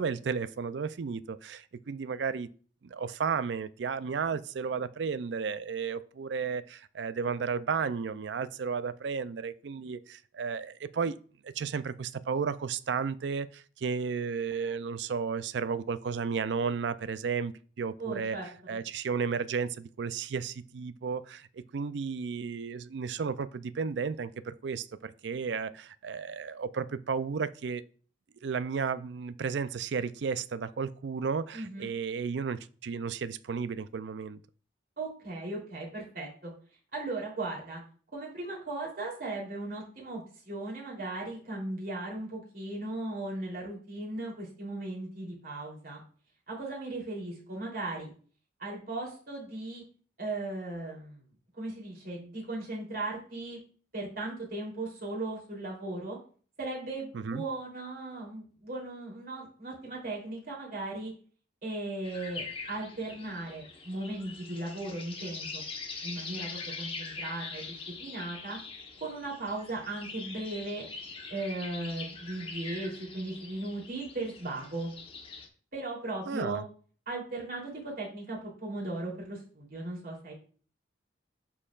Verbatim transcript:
Dov'è il telefono? Dove è finito? E quindi magari ho fame, ti a mi alzo e lo vado a prendere, ehm, oppure, ehm, devo andare al bagno, mi alzo e lo vado a prendere. Quindi ehm, e poi c'è sempre questa paura costante che, non so, serva un qualcosa a mia nonna, per esempio, Oh, oppure, ehm, certo. ci sia un'emergenza di qualsiasi tipo e quindi s ne sono proprio dipendente anche per questo, perché, ehm, ho proprio paura che la mia, mhmm, presenza sia richiesta da qualcuno Mh-mh. e io non ci non sia disponibile in quel momento. Okay, okay, perfetto. Allora guarda, come prima cosa sarebbe un'ottima opzione magari cambiare un pochino nella routine questi momenti di pausa. A cosa mi riferisco? Magari al posto di, ehm, come si dice, di concentrarti per tanto tempo solo sul lavoro, sarebbe Mh-mh. buona buono un'o un'ottima tecnica magari, ehm, alternare momenti di lavoro intenso in maniera proprio concentrata e disciplinata, con una pausa anche breve, ehm, di dieci, quindici minuti per svago. Però proprio Ah. alternato tipo tecnica po pomodoro per lo studio, non so se hai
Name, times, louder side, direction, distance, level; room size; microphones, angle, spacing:
voice 1, 0.0-2.5 2.8-11.2 11.4-18.4 18.7-27.8 28.4-34.4 57.1-57.4 76.3-76.6, right 5 dB, 70° right, 0.4 m, -33 dB
voice 2, 18.0-18.8 31.5-31.9 35.0-36.5 36.9-37.8 38.1-46.0 46.5-48.1 48.6-49.8 50.2-51.2 51.5-53.6 53.9-56.2 56.6-61.1 61.6-65.6 66.0-68.6 69.0-70.9 71.3-74.9 75.7-76.6 77.1-80.3, right 2 dB, 55° right, 3.2 m, -37 dB
sound 1, 62.0-75.5, left 4 dB, 30° left, 1.1 m, -43 dB
12.5 x 4.4 x 2.4 m
head